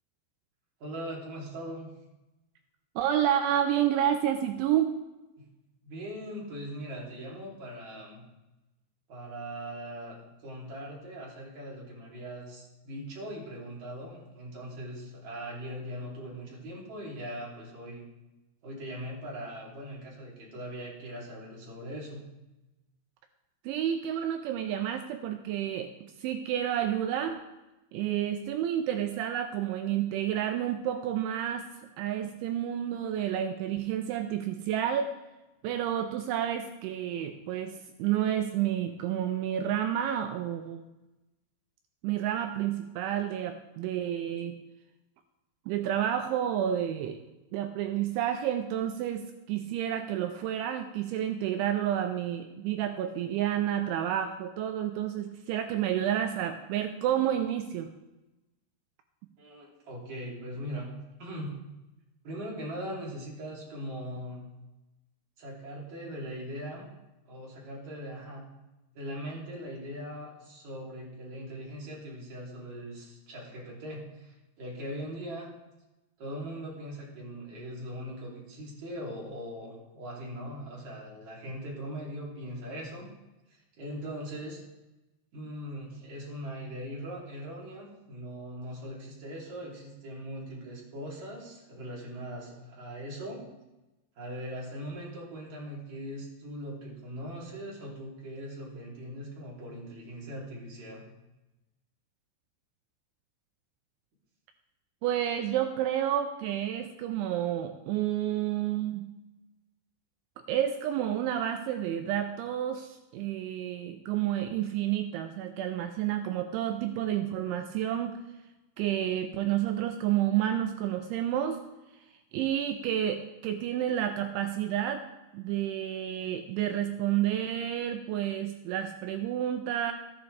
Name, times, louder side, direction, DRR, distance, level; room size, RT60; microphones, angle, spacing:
voice 1, 0.8-1.9 5.8-8.3 9.1-18.1 18.6-22.2 59.4-60.9 61.2-61.5 62.2-64.4 65.4-66.9 67.3-68.4 69.0-75.5 76.2-83.1 83.5-84.6 85.3-93.4 94.2-101.0, equal, 40° right, -3 dB, 3.6 m, -40 dB
voice 2, 3.0-4.9 23.6-27.4 27.9-31.6 32.0-35.1 35.6-40.9 42.0-44.5 45.7-47.2 47.5-57.9 105.0-109.1 110.5-118.2 118.8-121.6 122.3-125.0 125.3-129.9, right 11 dB, 80° right, 7 dB, 2.7 m, -30 dB
14.5 x 11.0 x 3.3 m, 1.0 s
omnidirectional pair, 5.9 m